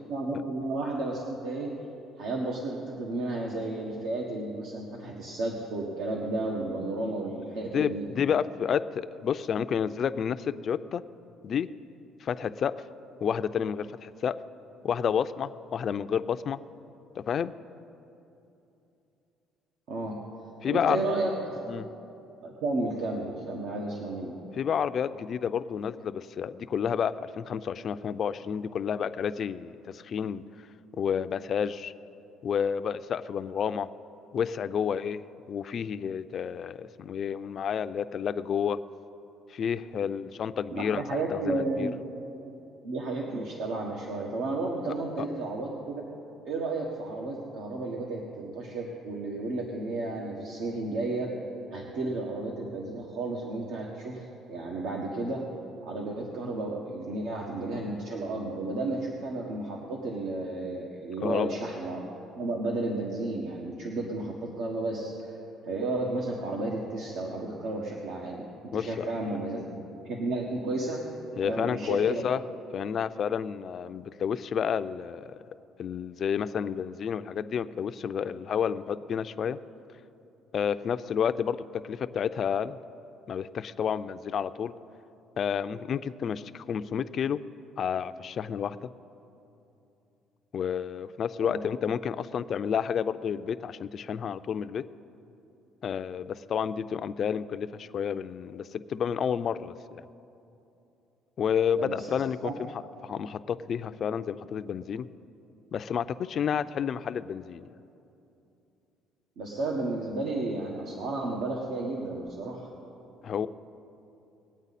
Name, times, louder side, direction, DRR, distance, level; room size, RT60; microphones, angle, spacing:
voice 1, 0.1-1.7 2.2-8.0 19.9-20.2 20.7-21.6 22.4-24.3 40.7-42.0 42.8-46.0 46.4-51.3 51.7-55.5 55.8-62.1 62.3-65.3 65.7-68.4 68.7-71.0 71.4-72.2 91.4-91.6 101.8-102.2 102.4-102.5 109.4-112.7, right 2 dB, 80° right, -2 dB, 1.4 m, -32 dB
voice 2, 7.7-11.0 11.4-11.7 12.2-12.8 13.2-14.4 14.8-16.6 17.1-17.5 20.6-21.0 21.7-21.9 24.6-30.4 30.9-31.9 32.4-33.9 34.3-38.8 39.5-41.9 61.2-61.5 68.7-69.1 71.4-72.4 72.7-75.3 75.8-79.6 80.5-82.8 83.3-84.8 85.4-87.4 87.8-88.8 90.5-94.8 95.8-100.1 101.4-102.5 103.0-105.1 105.7-107.7 113.2-113.5, left 7 dB, 45° left, 12 dB, 0.4 m, -30 dB
21.0 x 8.7 x 4.2 m, 2.9 s
cardioid pair, 130°, 0 cm